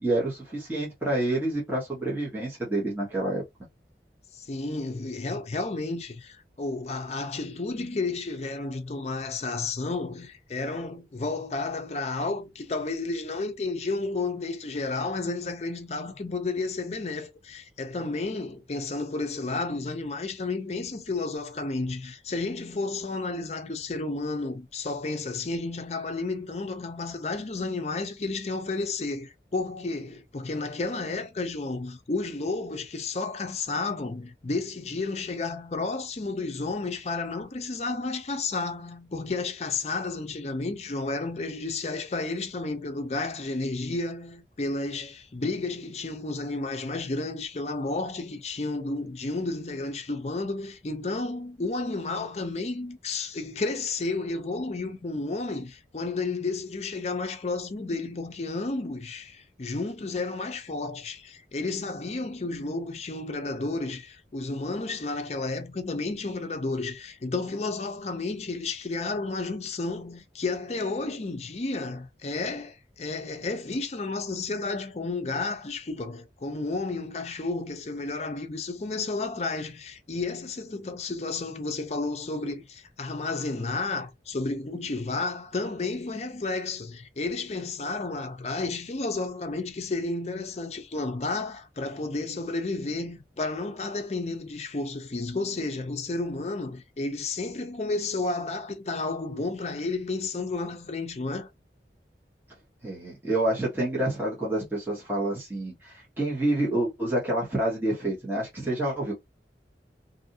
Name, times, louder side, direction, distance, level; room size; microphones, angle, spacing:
voice 1, 0.0-3.4 102.8-109.1, right 1 dB, 10° right, 1.0 m, -28 dB
voice 2, 4.3-101.5, left 3 dB, 40° left, 0.5 m, -32 dB
2.7 x 2.5 x 2.7 m
head